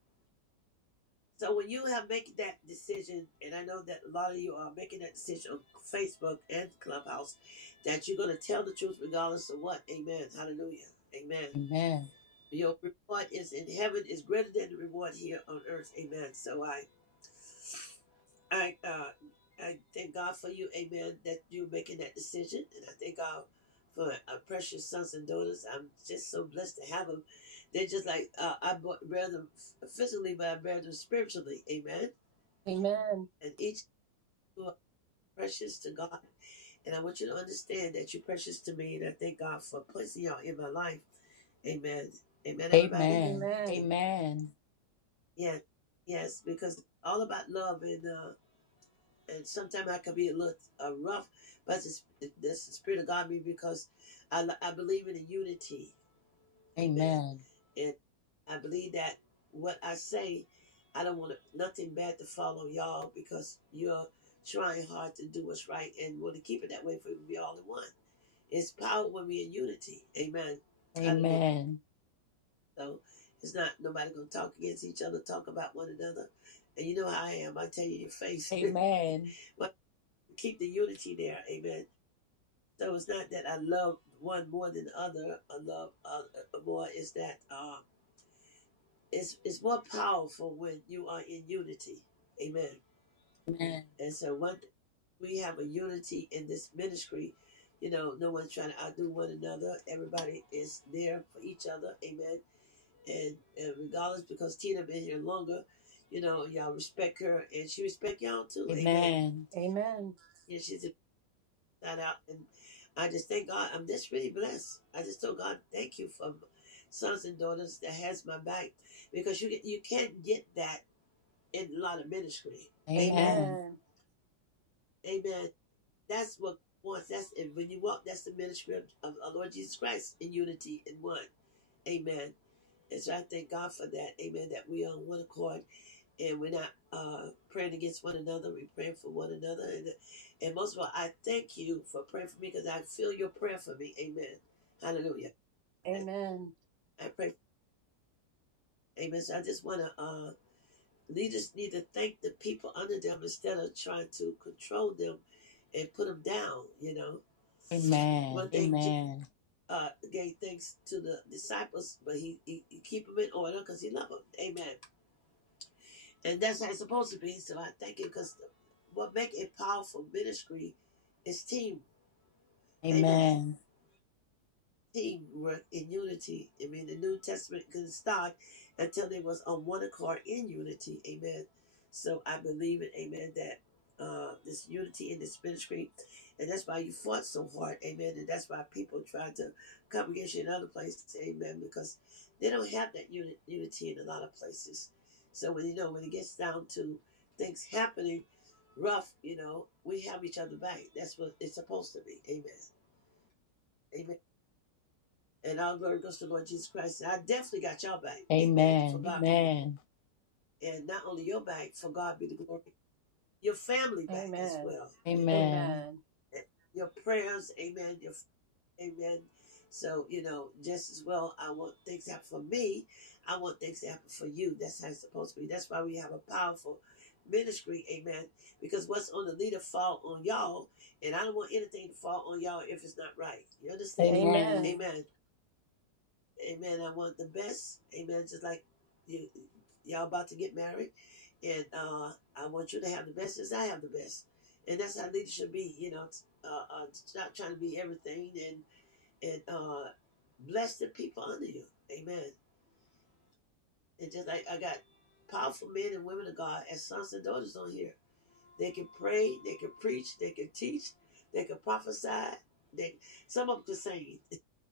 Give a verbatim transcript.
So when you have making that decision, and I know that a lot of you are making that decision on Facebook and Clubhouse, that you're going to tell the truth regardless of what. Amen. Hallelujah. Amen. Amen. Your reward is in heaven is greater than the reward here on earth. Amen. So I, I, uh, I thank God for you. Amen. That you're making that decision, and I thank God for our precious sons and daughters. I'm just so blessed to have them. They're just like, uh, I bear them physically, but I bear them spiritually. Amen. Amen. And each are precious to God. And I want you to understand that you're precious to me. And I thank God for placing y'all in my life. Amen. Amen. Everybody. Amen. Amen. Amen. Yeah. Yes, because it's all about love. And uh, and sometimes I can be a little uh, rough, but it's, it's the Spirit of God in me, because I, I believe in the unity. Amen. And I believe that what I say, I don't want nothing bad to follow y'all, because you're trying hard to do what's right and want to keep it that way for you to be all in one. It's power when we're in unity. Amen. Amen. So it's not nobody going to talk against each other, talk about one another. And you know how I am. I tell you your face. Amen. But keep the unity there. Amen. So it's not that I love one more than the other. I love uh, more. Is that uh, it's it's more powerful when you are in unity. Amen. Amen. And so one, we have a unity in this ministry. You know, no one's trying to outdo one another. Everybody is there for each other. Amen. And, and regardless, because Tina been here longer, you know, y'all respect her, and she respect y'all too. Amen. Amen. Amen. Yeah, she's a shout out, and I just thank God. I'm just really blessed. I just told God, thank you for sons and daughters that has my back, because you get, you can't get that in a lot of ministry. Amen. Amen. That's what wants. That's when you walk. That's the ministry of, of our Lord Jesus Christ in unity in one. Amen. And so I thank God for that. Amen. That we are on one accord. And we're not uh, praying against one another. We're praying for one another. And, and most of all, I thank you for praying for me, because I feel your prayer for me. Amen. Hallelujah. Amen. I, I pray. Amen. So I just want to, uh, leaders need to thank the people under them instead of trying to control them and put them down, you know. Amen. One thing, Amen. Uh, gave thanks to the disciples, but he, he, he keep them in order because he loved them. Amen. And that's how it's supposed to be. So I thank you, because what makes a powerful ministry is team. Amen. Amen. Teamwork in unity. I mean, the New Testament couldn't start until they was on one accord in unity. Amen. So I believe it. Amen. That uh, this unity in this ministry, and that's why you fought so hard. Amen. And that's why people try to come against you in other places. Amen. Because they don't have that uni- unity in a lot of places. So when you know when it gets down to things happening rough, you know, we have each other back. That's what it's supposed to be. Amen. Amen. And all glory goes to the Lord Jesus Christ. And I definitely got y'all back. Amen. Amen. Amen. And not only your back, for God be the glory, your family back Amen. As well. Amen. Amen. Your prayers, amen. Your amen. So, you know, just as well, I want things to happen for me. I want things to happen for you. That's how it's supposed to be. That's why we have a powerful ministry, amen. Because what's on the leader fall on y'all, and I don't want anything to fall on y'all if it's not right. You understand? Amen. Amen. Amen. I want the best. Amen. Just like you, y'all about to get married, and uh, I want you to have the best as I have the best, and that's how leaders should be. You know, uh, uh, not trying to be everything, and and uh, bless the people under you. Amen. And just like I got powerful men and women of God as sons and daughters on here, they can pray, they can preach, they can teach, they can prophesy. They some of them can sing.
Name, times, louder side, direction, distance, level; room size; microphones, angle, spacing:
voice 1, 1.4-2.5 2.9-5.6 5.9-7.2 7.6-10.8 11.1-11.5 12.5-12.7 13.1-16.8 17.7-17.9 18.5-19.1 19.6-22.6 23.0-23.4 24.0-27.2 27.7-29.4 30.0-32.1 33.4-33.8 34.6-34.7 35.4-36.1 36.9-41.0 41.6-42.1 42.4-43.2 43.7-43.9 45.4-45.6 46.1-46.7 47.0-48.3 49.3-50.5 50.8-51.2 51.7-52.0 52.4-53.8 54.3-55.8 56.8-57.2 57.8-57.9 58.5-59.1 59.5-60.4 60.9-64.0 64.5-67.9 68.5-69.7 70.1-70.6 71.0-71.4 72.8-73.0 73.4-76.1 76.8-78.7 79.3-79.4 80.4-81.8 82.8-83.9 84.2-87.8 89.1-92.0 92.4-92.7 94.0-94.6 95.2-97.3 97.8-102.4 103.1-105.6 106.1-109.1 110.5-110.8 111.8-112.4 113.0-114.6 114.9-116.3 116.9-118.7 119.1-120.8 121.5-122.6 123.0-123.4 125.0-125.5 126.1-126.5 126.8-131.2 131.9-132.3 132.9-135.6 136.2-139.9 140.4-144.3 144.8-145.3 145.9-146.0 147.0-147.3 149.0-150.3 151.1-152.1 152.4-154.3 154.7-155.1 155.7-157.2 157.8-158.0 158.3-158.9 159.7-162.6 162.9-164.7 166.2-168.3 168.9-170.7 171.3-171.8 172.9-173.3 174.9-178.3 178.8-181.4 181.9-183.5 184.0-185.8 186.4-189.5 189.9-191.9 192.4-194.8 195.4-197.0 197.4-198.2 198.8-202.4 203.9-204.1 205.4-209.4 210.6-212.6 213.4-214.9 215.1-215.5 216.3-216.4 216.7-218.1 218.8-219.2 219.7-222.8 223.3-226.8 227.3-228.3 228.7-230.6 231.0-234.2 234.6-235.0 236.4-238.6 239.1-239.3 239.9-240.9 241.4-244.2 244.7-246.1 246.4-246.9 247.1-248.6 249.2-249.9 250.4-251.6 251.9-252.3 254.0-254.8 255.3-257.9 258.6-260.9 261.3-262.4 262.8-262.9 263.3-264.4, left 3 dB, 55° left, 0.7 m, -37 dB
voice 2, 11.5-12.1 42.7-44.5 56.8-57.4 71.0-71.7 78.5-79.3 93.5-93.8 108.7-109.4 122.9-123.6 157.7-159.2 172.8-173.5 208.3-209.8 215.1-215.8 234.0-234.7, left 10 dB, 70° left, 1.1 m, -29 dB
voice 3, 32.7-33.3 43.2-43.9 109.5-110.3 122.9-123.8 145.8-146.5 214.1-214.7 215.3-216.0 234.1-234.8, right 9 dB, 80° right, 1.2 m, -35 dB
2.8 x 2.1 x 2.3 m
omnidirectional pair, 1.9 m